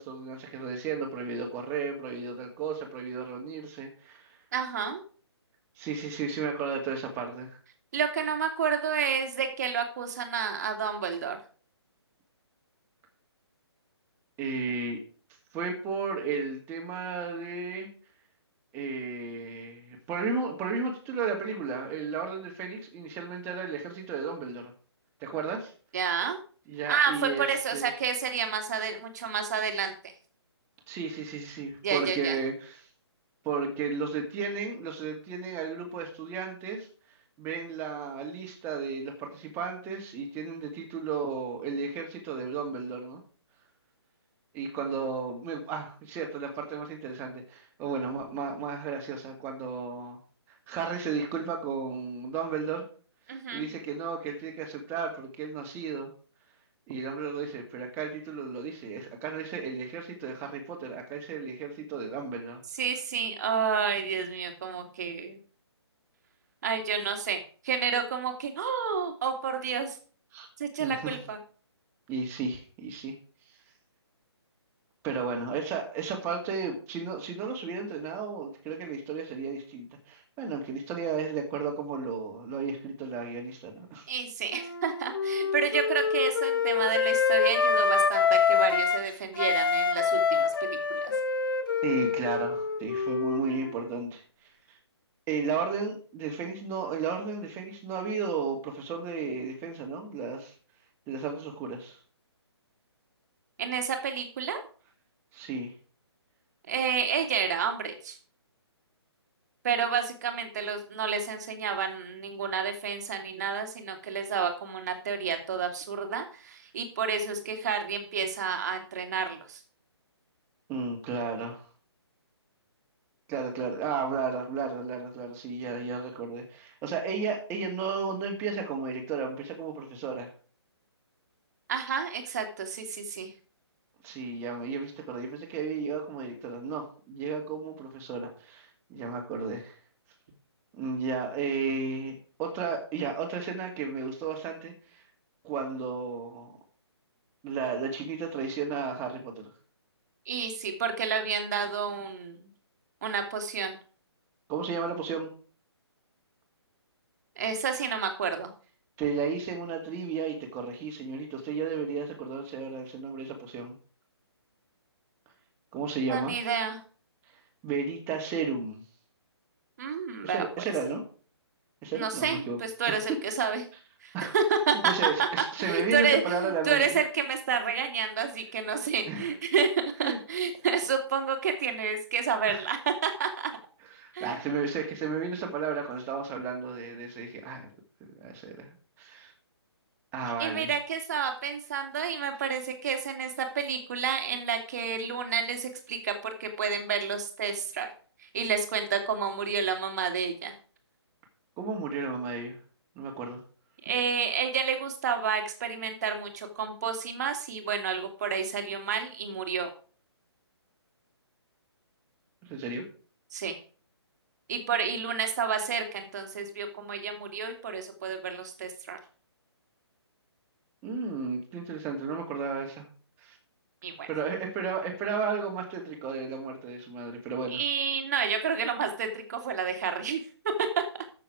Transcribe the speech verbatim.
son mensajes diciendo prohibido correr, prohibido tal cosa, prohibido reunirse. Ajá. Sí, sí, sí, sí me acuerdo de toda esa parte. Lo que no me acuerdo es de que lo acusan a, a Dumbledore. Eh, fue por el tema de... eh, por, el mismo, por el mismo título de la película, el- La Orden del Fénix inicialmente era el ejército de Dumbledore. ¿Te acuerdas? ¿Ya? Ya, Ah, y fue por eso, o sea este... que sería más ade- mucho más adelante. Sí, sí, sí, sí, sí, Ya, ya, ya. porque porque los detienen, los detienen al grupo de estudiantes, ven la lista de los participantes y tienen de título El ejército de Dumbledore, ¿no? Y cuando, me- ah, es cierto, la parte más interesante, o bueno, ma- ma- más, graciosa, cuando Harry se disculpa con Dumbledore y Ujú. dice que no, que él tiene que aceptar porque él no ha sido. Y Dumbledore lo dice, pero acá el título lo dice, es- acá no dice el ejército de Harry Potter, acá es el ejército de Dumbledore. Sí, sí. Ay, Dios mío, como que. Ay, yo no sé. Generó como que. ¡Oh! Oh, por Dios. Se echa la culpa. Y sí, y sí. Pero bueno, esa, esa parte, si no, si no los hubiera entrenado, creo que la historia sería distinta. Bueno, que la historia es de acuerdo a cómo lo, lo haya escrito la guionista, ¿no? Y sí. Pero yo creo que eso en tema de la historia ayudó bastante a que varios se defendieran en las últimas películas. Sí, claro, sí, fue muy, muy importante. En la Orden de Fénix no, en la Orden de Fénix no ha habido profesor de defensa, ¿no? Las, de las artes oscuras. En esa película, Sí. eh, ella era Umbridge. Pero básicamente los, no les enseñaban ninguna defensa ni nada, sino que les daba como una teoría toda absurda y por eso es que Hardy empieza a entrenarlos. Mm, claro. Claro, claro. Ah, claro, claro, claro, claro, sí, ya, ya recordé. O sea, ella, ella no, no empieza como directora, empieza como profesora. Ajá, exacto, sí, sí, sí. Sí, ya, me- ya me hiciste acordar. Yo pensé que había llegado como directora. No, llega como profesora. Ya me acordé. Mm, Ya, eh, otra, ya, otra escena que me gustó bastante cuando la, la chinita traiciona a Harry Potter. Y sí, porque le habían dado un, una poción. ¿Cómo se llama la poción? Esa sí no me acuerdo. Te la hice en una trivia y te corregí, señorita. Usted ya debería acordarse ahora de ese nombre de esa poción. ¿Cómo se No, ni llama? idea. Veritaserum. Mm, Ese era, vea ese era, pues. ¿no? ¿Ese era? No No, me sé, equivoco. pues tú eres el que sabe. No sé, se, se me Tú vino esa eres, palabra a la tú eres mente. el que me está regañando, así que no sé. Supongo que tienes que saberla. Ah, se me, se, que se me vino esa palabra cuando estábamos hablando de, de eso. Y dije, ah, ese era. Ah, Y vale. mira que estaba pensando y me parece que es en esta película en la que Luna les explica por qué pueden ver los Testral y les cuenta cómo murió la mamá de ella. ¿Cómo murió la mamá de ella? No me acuerdo. Eh, ella le gustaba experimentar mucho con pócimas y bueno, algo por ahí salió mal y murió. ¿En serio? Sí. Y, por, y Luna estaba cerca, entonces vio cómo ella murió y por eso puede ver los Testral. Mmm, qué interesante, no me acordaba de eso. Y bueno. Pero eh, esperaba, esperaba algo más tétrico de la muerte de su madre, pero bueno. Y no, yo creo que lo más tétrico fue la de Harry.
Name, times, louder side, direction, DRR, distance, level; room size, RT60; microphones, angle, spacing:
voice 1, 0.0-4.4 5.8-7.6 14.4-15.0 15.5-17.9 18.7-24.7 25.2-25.7 26.7-27.9 30.9-32.9 33.4-36.9 37.4-43.2 44.5-50.2 50.7-52.8 53.3-56.1 56.9-62.6 70.3-70.5 70.8-71.2 72.1-73.1 75.0-84.1 91.8-94.2 94.7-94.8 95.3-100.5 101.1-102.0 105.3-105.7 120.7-121.6 123.3-130.3 134.0-139.8 140.7-145.0 145.4-146.5 147.4-149.5 154.5-155.3 159.0-163.7 165.7-166.3 167.6-168.8 170.2-171.0 171.8-172.6 172.9-173.2 174.1-174.3 174.8-177.0 179.0-179.3 180.0-180.2 182.5-182.6 184.0-187.7 188.1-189.3 190.1-190.7 201.6-202.6 203.0-203.4 212.4-212.8 220.8-222.9 223.2-223.4 224.1-227.6, right 5 dB, 15° right, 2 dB, 2.3 m, -33 dB
voice 2, 4.5-5.0 7.9-11.4 25.9-26.4 26.9-29.9 31.8-32.4 53.3-53.7 62.7-65.4 66.6-70.0 70.6-71.4 84.1-91.1 103.6-104.6 106.7-108.2 109.6-119.6 131.7-133.3 150.3-152.4 153.0-153.8 157.4-158.5 166.0-166.8 169.8-170.4 171.9-173.6 174.0-174.9 175.2-175.3 175.6-183.5 184.1-184.3 190.4-197.9 198.2-200.5 203.8-209.7 213.3-213.6 214.5-219.0 223.8-224.1 227.5-230.3 230.6-230.8, right 6 dB, 40° right, 6 dB, 2.3 m, -30 dB
Wind instrument woodwind instrument, 84.5-89.0 89.3-93.9, left 5 dB, 50° left, 1.1 m, -26 dB
13.5 x 6.9 x 4.9 m, 0.41 s
figure-of-eight pair, 140°, 14 cm